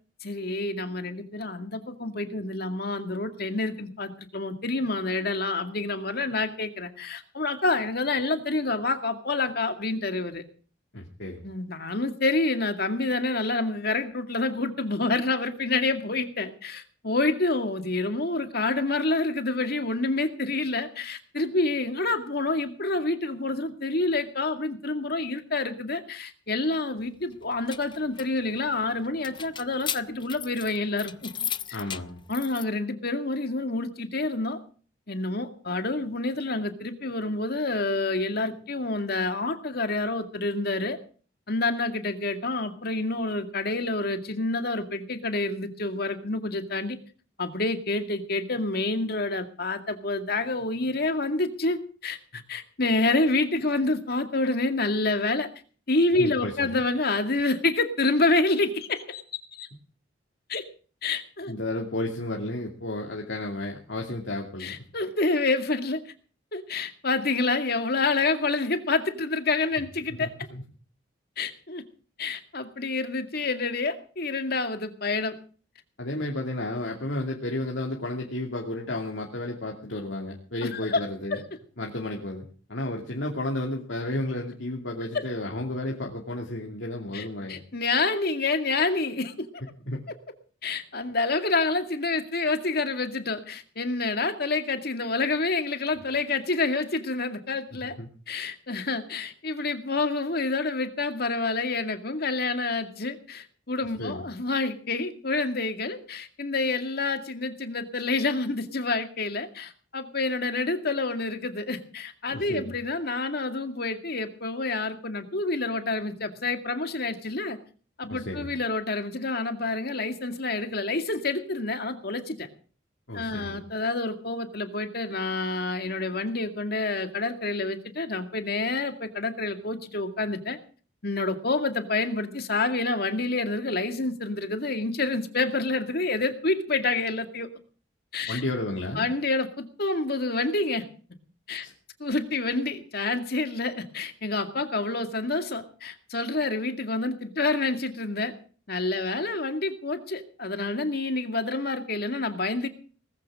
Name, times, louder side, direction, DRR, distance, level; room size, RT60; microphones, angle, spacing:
voice 1, 0.2-10.4 11.4-31.3 31.7-31.8 32.3-34.6 35.1-41.0 41.5-47.0 47.4-55.5 55.9-59.2 59.5-59.7 60.5-60.6 61.0-61.5 64.6-66.0 66.5-70.5 71.4-71.8 72.2-75.3 80.6-81.1 81.3-81.4 85.1-85.2 87.1-89.5 90.6-98.0 98.3-117.6 118.0-122.5 123.1-130.6 131.0-137.5 138.1-138.4 139.0-140.8 141.5-141.7 142.0-148.3 148.7-152.7, left 3 dB, 55° left, 7 dB, 2.2 m, -28 dB
voice 2, 10.9-11.4 31.7-32.2 52.3-52.4 56.2-56.8 61.5-64.8 70.2-70.6 76.0-81.4 81.8-87.6 89.9-90.0 98.0-98.1 104.0-104.2 112.3-112.7 118.1-118.5 123.1-123.6 138.3-139.0 141.6-141.7, left 1 dB, 80° left, 0 dB, 2.6 m, -32 dB
sound 1, 27.4-32.6, left 8 dB, 25° left, 0.6 m, -36 dB
19.5 x 15.0 x 3.7 m, 0.41 s
head